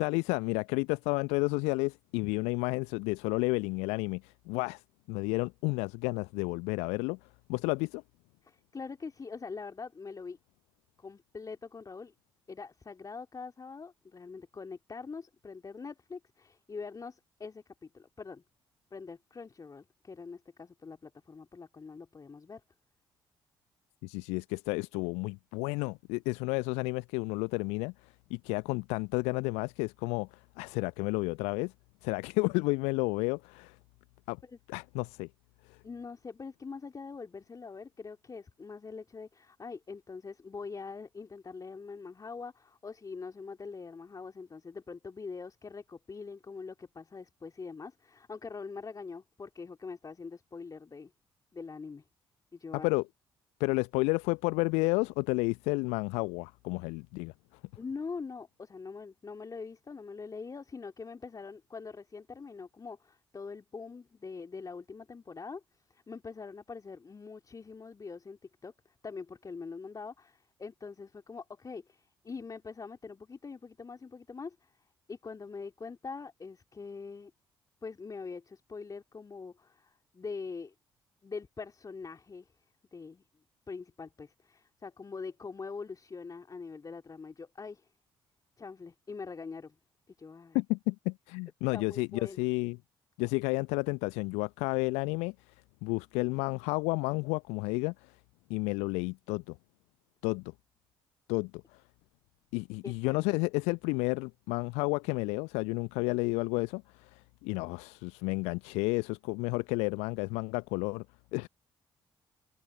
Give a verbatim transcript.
Salisa, mira que ahorita estaba en redes sociales y vi una imagen so- de Solo Leveling, el anime. ¡Guau! Me dieron unas ganas de volver a verlo. ¿Vos te lo has visto? Claro que sí, o sea, la verdad me lo vi completo con Raúl. Era sagrado cada sábado, realmente conectarnos, prender Netflix y vernos ese capítulo. Perdón, prender Crunchyroll, que era en este caso pues, la plataforma por la cual no lo podíamos ver. Sí, sí, sí, es que está, estuvo muy bueno. E- Es uno de esos animes que uno lo termina y queda con tantas ganas de más que es como, "Ah, ¿será que me lo veo otra vez? ¿Será que vuelvo y me lo veo? Ah, Pero es que, ah, no sé. no sé, pero es que más allá de volvérselo a ver, creo que es más el hecho de, ay, entonces voy a intentar leerme el manhwa, o si no soy más de leer manhwas, entonces de pronto videos que recopilen como lo que pasa después y demás. Aunque Raúl me regañó porque dijo que me estaba haciendo spoiler de, del anime. Y yo, Ah, ay, pero, pero el spoiler fue por ver videos o te leíste el manhwa, como él diga. no, no, o sea, no me, no me lo he visto, no me lo he leído, sino que me empezaron, cuando recién terminó como todo el boom de, de la última temporada, me empezaron a aparecer muchísimos videos en TikTok, también porque él me los mandaba, entonces fue como, ok, y me empezó a meter un poquito y un poquito más y un poquito más, y cuando me di cuenta es que, pues me había hecho spoiler como de, del personaje de principal, pues, o sea, como de cómo evoluciona a nivel de la trama. Y yo, ay, chanfle. Y me regañaron. Y yo, ay, No, está yo muy sí, yo bueno. sí, yo sí caí ante la tentación. Yo acabé el anime, busqué el manhwa, manhwa, como se diga, y me lo leí todo, todo, todo. Y, y- ¿Qué y yo no tal? sé, es, es el primer manhwa que me leo, o sea, yo nunca había leído algo de eso. Y no, s- me enganché, eso es co- mejor que leer manga, es manga color.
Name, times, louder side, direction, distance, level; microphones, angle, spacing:
voice 1, 0.0-4.8 5.1-7.2 7.5-8.0 24.0-31.7 32.0-33.8 34.3-34.4 34.7-35.3 35.6-35.8 52.7-53.0 53.6-57.3 90.5-92.8 93.2-95.3 95.8-98.2 98.5-99.6 100.2-100.5 101.3-101.8 102.5-111.0 111.3-111.5, left 28 dB, 65° left, 0.8 m, -31 dB
voice 2, 8.4-10.4 11.0-12.1 12.5-18.4 18.9-22.6 34.4-34.6 35.8-51.1 51.5-52.0 52.5-52.9 57.8-65.6 65.9-68.7 69.0-77.3 77.8-80.7 81.2-82.5 82.9-83.2 83.7-87.9 88.6-89.8 90.1-90.6 91.7-92.5 95.9-96.0 102.8-103.2, left 4 dB, 30° left, 3.5 m, -43 dB
figure-of-eight pair, 45°, 12 cm